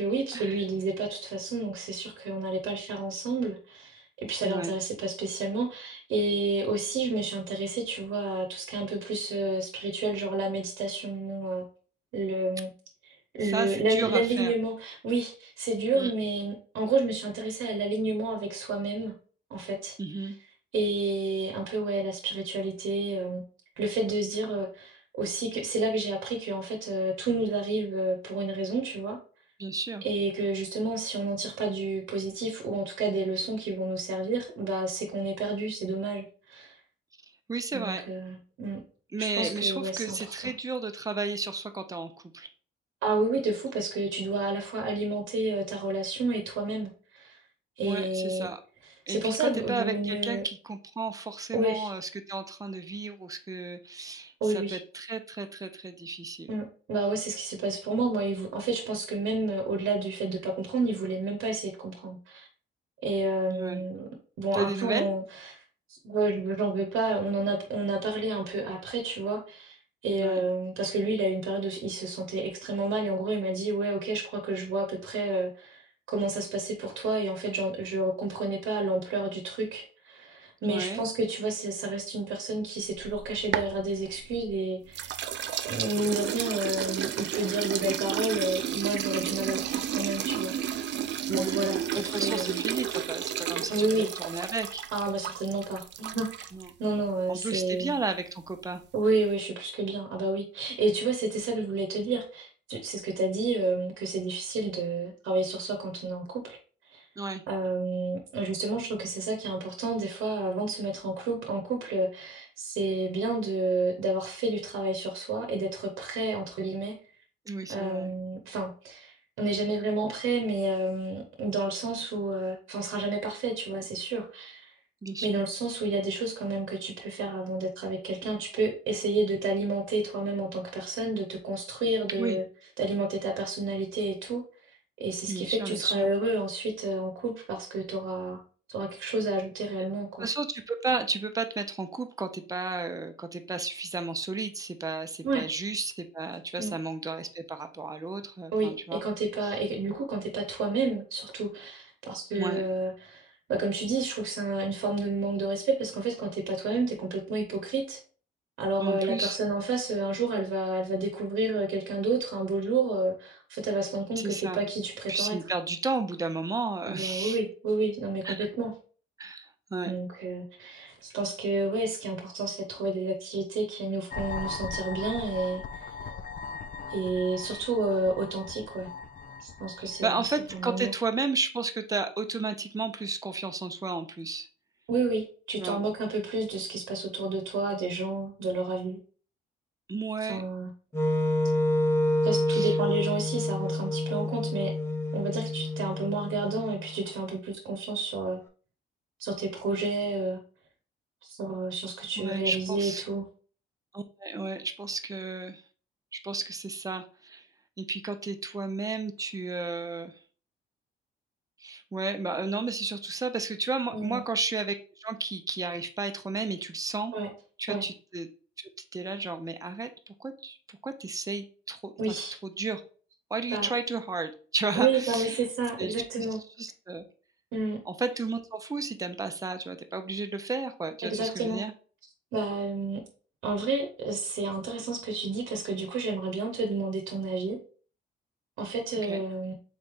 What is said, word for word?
Oui, parce que lui, il lisait pas de toute façon, donc c'est sûr qu'on n'allait pas le faire ensemble. Et puis ça Ouais. l'intéressait pas spécialement. Et aussi, je me suis intéressée, tu vois, à tout ce qui est un peu plus, heu, spirituel, genre la méditation, heu, le, mmh, Ça, le c'est l'al dur à faire. l'alignement. Oui, c'est dur, Mmh. mais en gros, je me suis intéressée à l'alignement avec soi-même, en fait. Mmh mh. Et un peu, ouais, la spiritualité, hem, le fait de se dire, heu, aussi que c'est là que j'ai appris qu'en fait, heu, tout nous arrive, heu, pour une raison, tu vois? Bien sûr. Et que justement, si on n'en tire pas du positif ou en tout cas des leçons qui vont nous servir, bah, c'est qu'on est perdu, c'est dommage. Oui, c'est Donc vrai. heu, mmh, je Mais pense mais je que, trouve ouais, que c'est c'est très important. dur de travailler sur soi quand tu es en couple. Ah oui, oui, de fou parce que tu dois à la fois alimenter, heu, ta relation et toi-même. Ouais, c'est Et ça. c'est Et pour puis ça, quand tu es vaut pas vaut avec quelqu'un mieux qui comprend ouais, forcément, heu, ce que tu es en train de vivre ou ce que oui, ça peut oui. être très, très, très, très difficile. Mmh. Bah, ouais, c'est ce qui s'est passé pour moi. Moi, il vou en fait, je pense que même, heu, au-delà du fait de pas comprendre, il voulait même pas essayer de comprendre. Et Ouais. hem, bon Tu as des après nouvelles? on ouais, je j'en veux pas, on en a on a parlé un peu après, tu vois? Et Ouais. hem, parce que lui, il a eu une période où il se sentait extrêmement mal et en gros, il m'a dit: «Ouais, OK, je crois que je vois à peu près, heu, comment ça se passait pour toi» et en fait, j'en je comprenais pas l'ampleur du truc. Mais je Ouais. pense que, tu vois, c'est ça reste une personne qui s'est toujours cachée derrière des excuses et mine de rien, hem, il peut dire des belles paroles, heu, moi, j'aurais du mal à le croire quand même, tu vois? Donc Mmh. voilà, De toute façon, après, c'est heu fini, c'est pas c'est pas comme si tu oui, peux oui. retourner avec. Ah bah, certainement pas. Non. Non, non, heu, En plus, tu es bien c'est là avec ton copain. oui, oui, je suis plus que bien. Ah bah oui. Et tu vois, c'était ça que je voulais te dire. Tu c'est ce que tu as dit, hem, que c'est difficile de travailler sur soi quand on est en couple. Ouais. Hem, justement, je trouve que c'est ça qui est important. Des fois, avant de se mettre en clouple en couple, heu, c'est bien de d'avoir fait du travail sur soi et d'être «prêt» entre guillemets. Oui, c'est vrai. Hem, enfin, on n'est jamais vraiment prêt, mais hem, dans le sens où, heu, enfin, on sera jamais parfait, tu vois, c'est sûr. Bien Mais dans sûr. le sens où il y a des choses quand même que tu peux faire avant d'être avec quelqu'un. Tu peux essayer de t'alimenter toi-même en tant que personne, de te construire, Oui, de d'alimenter ta personnalité et tout. Et c'est ce qui bien fait que sûr, tu bien seras sûr. heureux ensuite, heu, en couple parce que tu auras tu auras quelque chose à ajouter réellement, De toute quoi. façon, tu peux pas tu peux pas te mettre en couple quand tu es pas, heu, quand tu es pas suffisamment solide. C'est pas c'est pas Ouais, juste, c'est pas tu vois, ça mmh, manque de respect par rapport à l'autre, heu, enfin, oui. tu Et vois? quand tu es pas et du coup, quand tu es pas toi-même surtout, parce que, Ouais, heu, bah, comme tu dis, je trouve que c'est un une forme de manque de respect parce qu'en fait, quand tu es pas toi-même, tu es complètement hypocrite. Alors, en heu, la plus, personne en face, heu, un jour, elle va elle va découvrir, heu, quelqu'un d'autre un beau jour, heu, en fait, elle va se rendre compte c'est que tu es ça. pas qui tu Puis prétends c'est une être. perte du temps au bout d'un moment, heu, Ah bah, oui, oui, oui, oui, non mais complètement. ouais. Donc, heu, je pense que, ouais, ce qui est important, c'est de trouver des activités qui nous feront nous sentir bien et et surtout, heu, authentiques, ouais. Je pense que Bah, c'est en c'est fait, quand vraiment tu es bien. toi-même, je pense que tu as automatiquement plus confiance en toi, en plus, Oui, oui, tu tu t'en vois? moques un peu plus de ce qui se passe autour de toi, des gens, de leur avis. Mouais. Enfin, après tout dépend les gens aussi, ça rentre un petit peu en compte, mais on va dire que tu tu es un peu moins regardant et puis tu te fais un peu plus confiance sur, heu, sur tes projets, heu, sur, heu, sur ce que tu veux Ouais, je réaliser et pense tout. ouais, ouais, je pense que je pense que c'est ça et puis quand tu es toi-même, tu, heu ouais, bah, heu, non, mais c'est surtout ça parce que tu vois, moi moi, Mmh. quand je suis avec des gens qui qui arrivent pas à être eux-mêmes et tu le sens, Ouais, tu vois, ouais, tu te tu tu es là genre: «Mais arrête, pourquoi tu pourquoi tu essayes trop enfin, c'est oui. trop dur? Why do you Bah, try too hard?» Tu vois? oui, non mais c'est ça, C'est exactement. juste juste, heu, Mmh. en fait, tout le monde s'en fout si tu aimes pas ça, tu vois? Tu es pas obligé de le faire, quoi. Tu vois tu vois ce que je veux dire? Exactement. Bah, hem, en vrai, c'est intéressant ce que tu dis parce que du coup, j'aimerais bien te demander ton avis. En fait, OK.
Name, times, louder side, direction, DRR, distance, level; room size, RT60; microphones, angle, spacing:
voice 1, 0.0-11.6 12.1-12.7 13.4-19.1 19.5-19.9 20.7-23.4 23.8-29.2 30.0-36.8 37.7-38.8 39.2-40.5 43.0-47.4 47.8-48.5 48.8-50.4 51.5-51.9 54.4-54.8 56.5-56.6 56.9-62.5 63.0-64.1 64.4-65.6 66.0-85.2 85.7-90.9 91.3-92.6 93.7-94.1 94.9-96.3 96.8-97.9 98.9-106.6 106.9-107.0 107.5-117.0 117.7-124.7 125.2-132.4 132.8-134.4 135.0-138.4 138.7-140.3 145.2-145.5 146.6-146.7 148.5-158.0 158.6-165.4 166.9-168.7 169.8-175.9 176.9-178.9 179.4-180.9 184.9-189.0 190.3-190.7 192.2-194.7 195.1-198.4 199.2-200.4 201.3-203.3 213.9-214.2 217.1-217.3 217.7-217.8 222.0-222.4 223.5-223.7 224.7-226.4 227.5-227.8 231.0-231.6 232.3-233.0 233.4-237.6 238.6-239.5, right 3 dB, 85° right, 3 dB, 0.9 m, -30 dB
voice 2, 4.4-4.7 13.4-14.5 15.9-16.1 20.0-20.3 29.6-30.0 37.5-38.0 39.1-42.5 47.8-48.6 49.1-56.5 63.5-63.8 64.5-65.1 70.1-70.4 80.6-81.0 91.3-94.8 96.5-96.7 97.3-98.8 107.2-107.4 117.5-118.1 119.5-119.6 125.0-125.4 132.2-132.4 135.3-136.1 140.2-149.0 149.4-149.6 152.3-152.6 158.8-159.4 164.2-164.6 165.1-167.4 168.2-168.5 169.2-169.9 177.5-177.6 179.8-184.5 185.6-185.8 189.9-190.4 192.5-192.8 202.2-203.0 203.9-205.6 206.2-207.4 207.8-210.1 211.6-217.2 217.6-218.3 218.9-219.9 220.2-222.8 223.3-225.4 225.8-226.3 226.6-227.0 227.9-231.7 239.0-239.2, right 3 dB, 15° right, 8 dB, 0.6 m, -33 dB
sound 1, 82.9-84.5 84.9-96.7, right 10 dB, 65° right, 0.4 m, -32 dB
sound 2, 174.1-180.8, left 5 dB, 45° left, 0.4 m, -39 dB
Wind instrument woodwind instrument, 190.9-197.0, left 1 dB, 15° left, 0.8 m, -28 dB
4.0 x 3.1 x 3.5 m, 0.40 s
cardioid pair, 90°, 20 cm